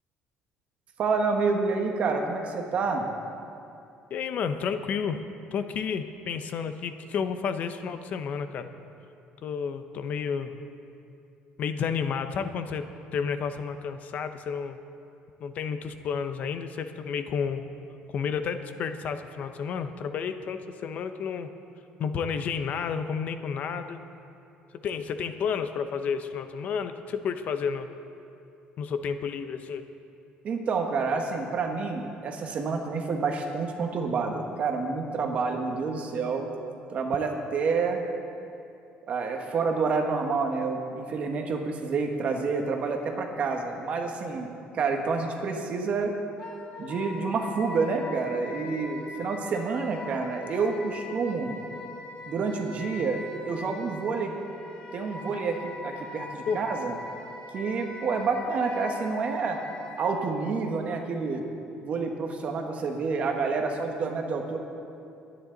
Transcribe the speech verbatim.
Fala, meu amigo, e aí, cara, como é que você tá? E aí, mano, tranquilo. Tô aqui pensando aqui, o que que eu vou fazer esse final de semana, cara. Tô, tô meio, meio desanimado. Sabe quando você termina aquela semana cansada, você não, não tem muitos planos ainda, e você fica meio com, com medo até de desperdiçar esse final de semana? Trabalhei tanto essa semana que não, não planejei nada, não combinei com nada. Você tem, você tem planos pra fazer esse final de semana? O que que você curte fazer no, no seu tempo livre, assim? Então, cara, assim, pra mim, essa semana também foi bastante conturbada. Cara, muito trabalho, meu Deus do céu. Trabalho até ah, é fora do horário normal, né? Eu, infelizmente eu precisei trazer trabalho até pra casa. Mas assim, cara, então a gente precisa de, de uma fuga, né, cara? E final de semana, cara, eu costumo, durante o dia, eu jogo um vôlei. Tem um vôlei aqui, aqui perto de Pô, casa que, pô, é bacana, cara. Assim, não é alto nível, né? Aquele vôlei profissional que você vê a galera só de dois metros de altura.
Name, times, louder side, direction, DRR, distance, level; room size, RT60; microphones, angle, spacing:
voice 1, 1.0-3.1 30.4-36.5 36.9-38.0 39.1-46.1 46.8-51.5 52.3-54.3 54.9-56.9 57.5-59.6 60.0-61.4 61.8-64.6, right 4 dB, 40° right, 3 dB, 1.4 m, -28 dB
voice 2, 4.1-5.2 5.5-8.7 9.4-10.6 11.6-14.8 15.4-17.6 18.1-21.5 22.0-24.0 24.8-27.9 28.8-29.9 56.5-56.6, left 6 dB, 45° left, 9 dB, 0.7 m, -31 dB
Wind instrument woodwind instrument, 46.4-60.2, left 3 dB, 30° left, 2.1 m, -41 dB
21.5 x 10.0 x 4.0 m, 2.7 s
cardioid pair, 160°, 4 cm